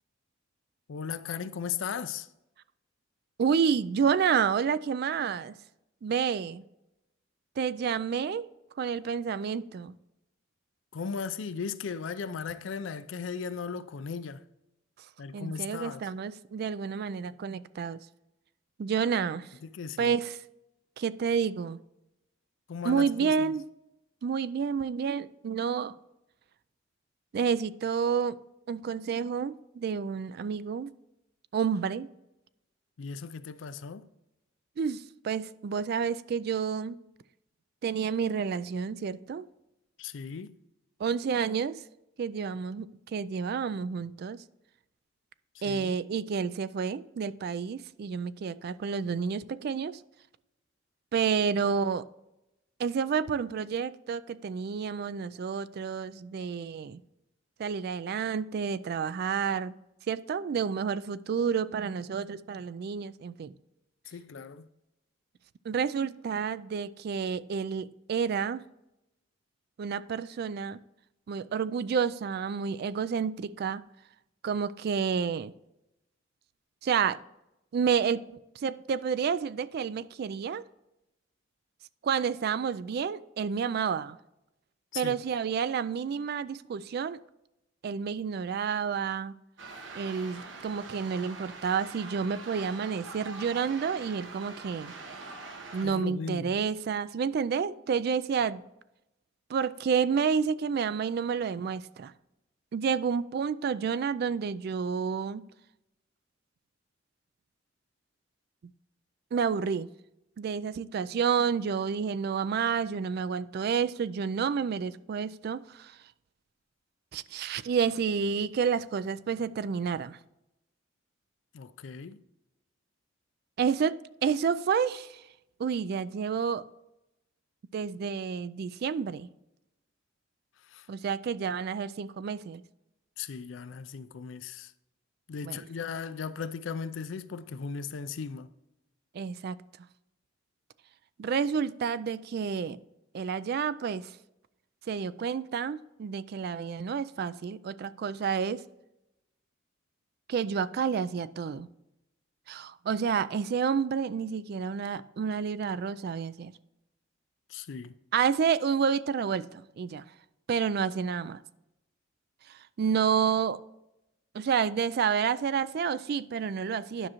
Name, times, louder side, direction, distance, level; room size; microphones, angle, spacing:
voice 1, 0.9-2.3 10.9-14.4 15.2-16.1 19.6-20.1 22.7-23.5 33.0-34.1 40.0-40.5 45.6-45.9 64.1-64.7 84.9-85.2 95.8-96.5 121.5-122.2 130.7-130.9 133.2-134.7 135.3-138.5 157.5-157.9, left 6 dB, 75° left, 0.4 m, -37 dB
voice 2, 3.4-5.6 6.0-6.6 7.6-8.5 8.8-9.9 15.3-18.0 18.8-19.5 20.0-20.4 21.0-21.8 22.8-23.7 24.2-26.0 27.3-28.4 28.7-30.9 31.5-32.1 34.8-37.0 37.8-39.5 41.0-41.8 42.2-44.4 45.6-50.0 51.1-52.0 52.8-57.0 57.6-59.8 60.1-63.6 65.6-68.6 69.8-70.8 71.3-73.8 74.4-75.5 76.8-77.2 77.7-80.6 82.0-84.2 84.9-87.2 87.8-89.3 90.0-94.9 95.7-98.6 99.5-102.1 102.7-105.4 109.3-109.9 110.4-116.0 117.1-120.2 123.6-125.2 125.6-126.6 127.7-129.3 130.9-132.6 135.4-135.7 139.1-139.6 141.2-142.8 143.1-144.1 144.9-148.6 150.3-151.7 152.5-156.5 158.1-160.1 160.5-161.4 162.5-163.6 164.3-167.1, right 6 dB, 55° right, 0.3 m, -29 dB
sound 1, 89.6-95.9, right 3 dB, 70° right, 1.1 m, -44 dB
9.9 x 6.2 x 2.9 m
head